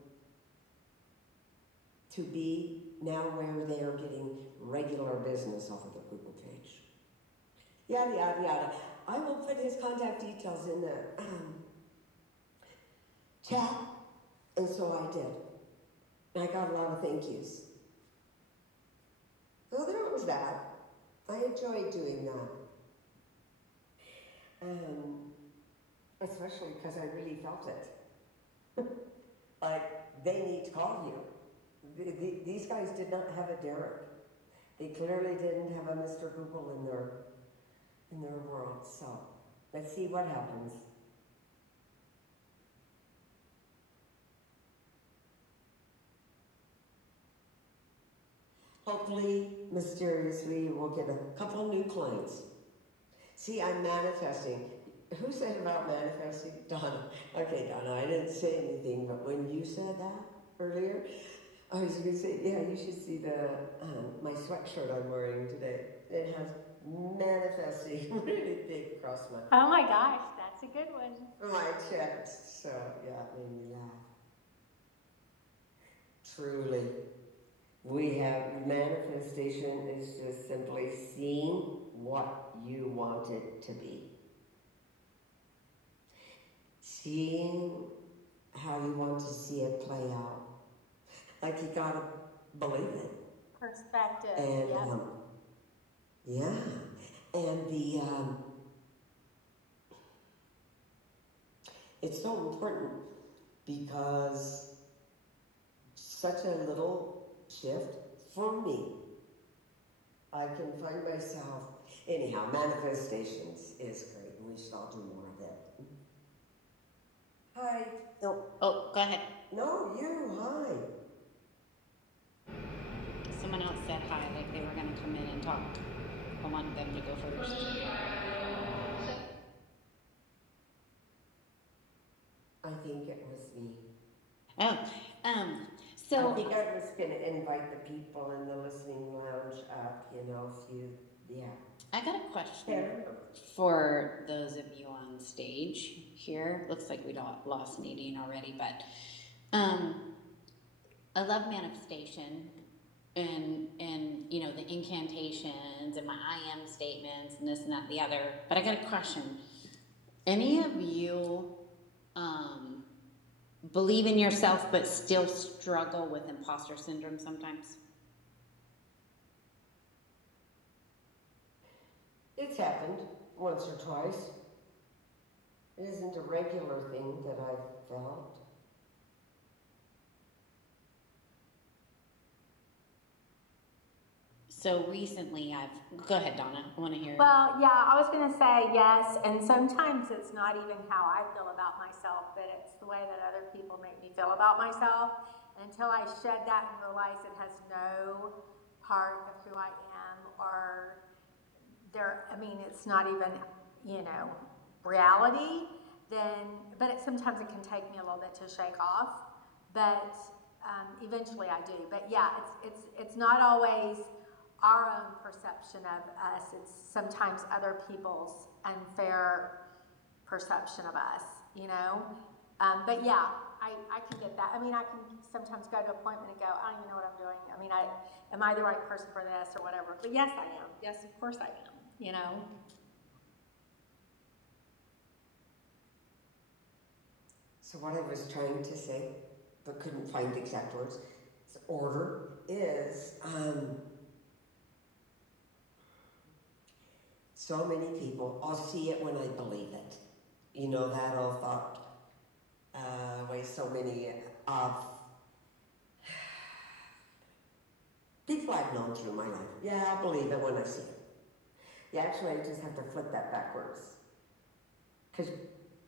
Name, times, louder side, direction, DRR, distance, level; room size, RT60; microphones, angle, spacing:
voice 1, 2.1-2.7 3.0-6.8 7.9-11.7 12.6-12.7 13.4-13.8 14.6-15.3 16.3-17.6 19.7-20.6 21.3-22.5 24.0-25.2 26.2-27.8 28.8-28.9 29.6-29.9 30.1-31.2 31.8-33.9 34.5-37.1 38.1-39.2 39.7-40.7 48.9-52.4 53.2-54.7 55.1-60.3 60.6-66.5 66.8-69.4 71.4-74.0 75.8-75.9 76.2-76.9 77.8-81.6 81.9-82.3 82.5-84.0 86.1-86.4 86.8-87.8 88.5-90.4 91.1-92.1 92.5-93.1 94.4-95.1 96.2-98.4 99.9-100.0 101.6-103.2 103.7-104.6 106.0-107.0 107.5-107.8 108.3-108.9 110.3-115.9 117.5-117.9 119.5-120.9 132.6-133.8 136.2-140.9 141.2-141.6 142.7-143.2 171.6-171.8 172.4-173.0 173.4-174.3 175.8-177.6 177.9-178.2 237.6-239.1 239.6-241.2 241.7-242.1 242.5-243.7 247.4-250.0 250.5-251.6 252.7-254.1 254.5-254.9 256.0-257.0 258.3-260.9 261.6-263.7 265.1-265.3, equal, 30° right, 1 dB, 1.3 m, -37 dB
voice 2, 69.5-71.3 93.6-94.9 187.2-195.1 195.6-198.3 198.8-199.2 199.5-200.9 201.9-203.4 203.8-204.5 204.8-205.6 206.1-209.1 209.7-210.1 210.6-214.0 214.6-216.6 216.9-218.3 218.6-219.4 220.3-221.2 221.5-222.1 222.6-223.3 223.6-225.1 225.3-227.9 228.3-230.9 231.2-231.5 232.0-232.4, left 5 dB, 80° left, 8 dB, 0.7 m, -31 dB
voice 3, 118.2-119.2 123.4-125.6 126.4-127.5 134.6-136.4 141.9-142.8 143.4-150.0 151.1-152.5 153.2-159.8 160.3-161.5 162.2-162.8 163.7-167.6 184.6-187.2, left 2 dB, 25° left, 5 dB, 0.6 m, -35 dB
sound 1, 122.5-129.2, left 1 dB, 5° left, 2.0 m, -40 dB
13.0 x 11.0 x 2.9 m, 1.1 s
head